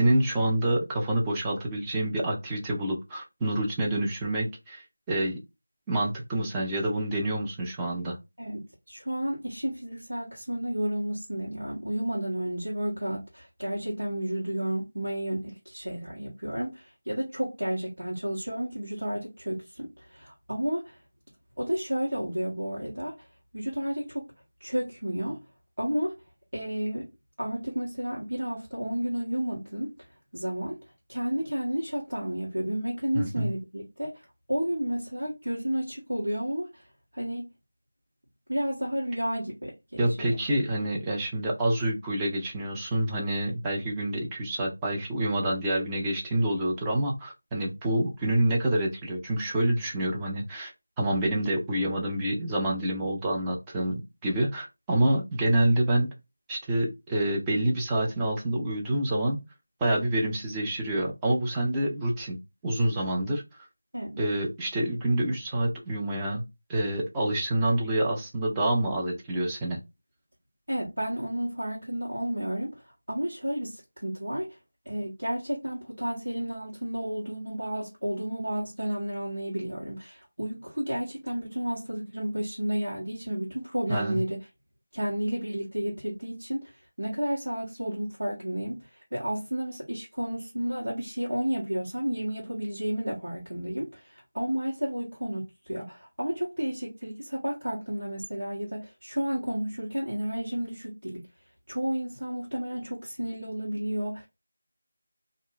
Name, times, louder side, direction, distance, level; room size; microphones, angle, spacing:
voice 1, 0.0-4.8 5.1-5.4 5.9-8.2 33.1-33.5 40.0-50.7 51.0-56.1 56.5-59.4 59.8-62.4 62.6-63.4 64.2-66.4 66.7-69.8 83.9-84.2, right 1 dB, 10° right, 0.5 m, -27 dB
voice 2, 8.4-21.0 21.6-23.3 23.5-24.2 24.6-25.4 25.8-26.2 26.5-27.1 27.4-30.1 30.3-36.9 37.1-37.5 38.5-40.3 63.9-64.2 70.7-74.6 74.8-84.4 84.9-101.3 101.7-104.3, equal, 85° right, 1.3 m, -32 dB
2.5 x 2.1 x 3.8 m
figure-of-eight pair, 170°, 0 cm